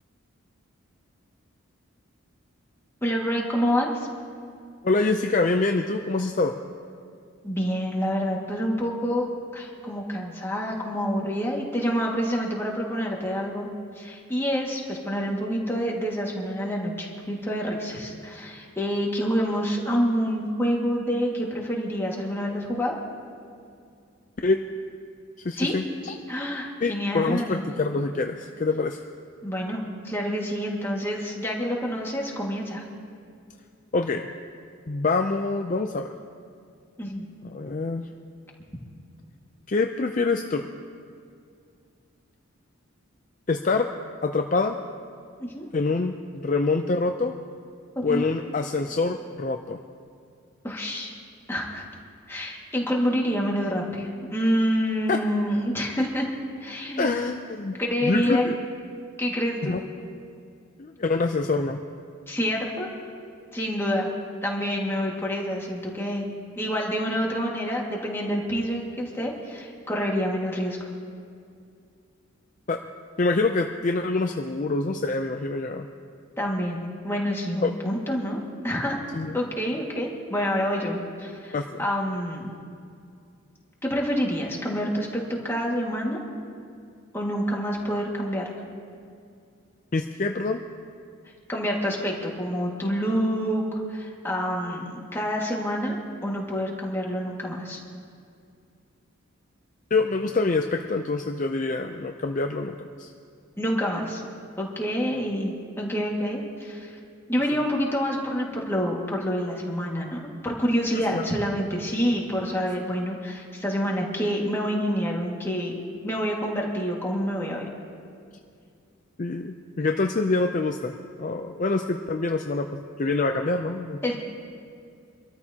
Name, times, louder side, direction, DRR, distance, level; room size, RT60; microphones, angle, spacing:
voice 1, 3.0-4.1 7.4-13.7 14.0-22.9 25.6-25.7 26.3-27.6 29.4-32.8 37.0-37.2 45.4-45.7 48.1-48.3 50.6-51.2 51.5-51.8 52.3-56.3 56.6-57.1 57.8-58.5 59.2-59.8 62.3-62.9 63.5-64.1 64.4-66.3 66.6-70.8 76.4-79.0 79.3-82.5 83.8-86.2 87.1-88.5 91.5-93.6 93.9-97.8 103.6-104.2 104.6-107.0 107.3-110.2 110.4-115.7 116.0-117.7 124.0-124.2, equal, 10° left, -2 dB, 1.9 m, -27 dB
voice 2, 4.8-6.6 24.4-24.6 25.4-26.1 26.8-29.0 33.9-34.3 34.9-36.1 37.4-38.0 39.7-40.7 43.5-43.9 44.2-44.8 45.7-47.3 48.0-49.8 55.1-55.2 57.0-58.6 59.6-59.8 60.8-61.8 72.7-72.8 73.2-75.9 77.6-77.7 79.1-79.4 81.5-81.8 89.9-90.6 99.9-103.1 110.9-111.3 119.2-120.9 121.2-124.0, left 3 dB, 40° left, 5 dB, 0.4 m, -25 dB
25.0 x 13.5 x 2.9 m, 2.4 s
head